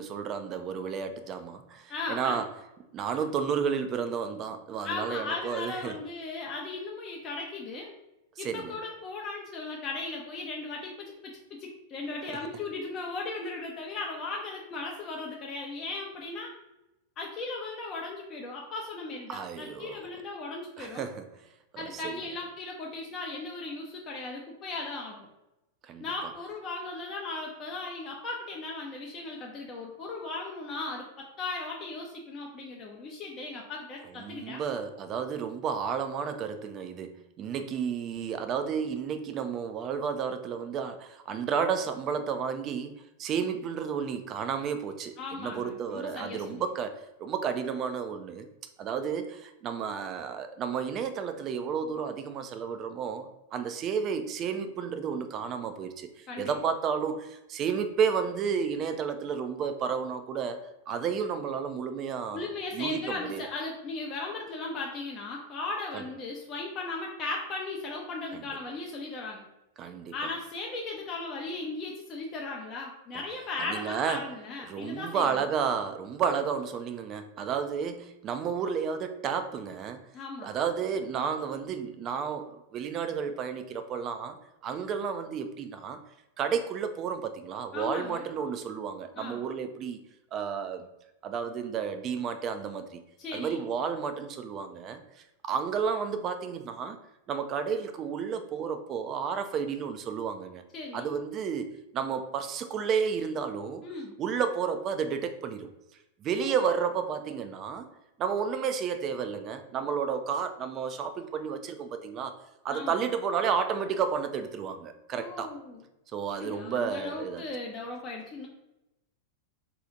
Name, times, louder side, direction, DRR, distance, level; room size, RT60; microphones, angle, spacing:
voice 1, 0.0-2.5 2.9-6.0 8.4-8.8 19.3-20.0 20.8-21.3 21.7-22.0 25.9-26.1 34.2-48.5 48.8-62.5 62.7-63.4 65.9-66.0 68.3-68.4 69.8-70.1 73.1-73.2 73.6-74.3 74.7-80.0 80.4-84.4 84.6-86.0 86.4-90.0 90.3-90.9 91.2-93.0 93.3-97.0 97.3-100.6 100.9-103.8 104.2-105.7 106.2-107.9 108.2-112.3 112.6-115.5 116.1-117.4, right 6 dB, 35° right, 8 dB, 0.4 m, -32 dB
voice 2, 1.9-2.4 3.1-3.2 4.8-7.9 8.4-16.5 17.2-21.1 21.8-25.3 26.0-34.6 45.2-46.6 56.3-56.5 62.3-69.5 70.1-75.4 80.1-80.5 87.7-88.3 89.2-89.4 93.2-93.6 100.7-101.1 103.8-104.1 106.4-106.6 112.7-112.9 115.2-115.8 116.4-118.5, left 3 dB, 35° left, -1 dB, 0.6 m, -37 dB
2.8 x 2.4 x 3.8 m, 0.91 s
figure-of-eight pair, 95°, 0 cm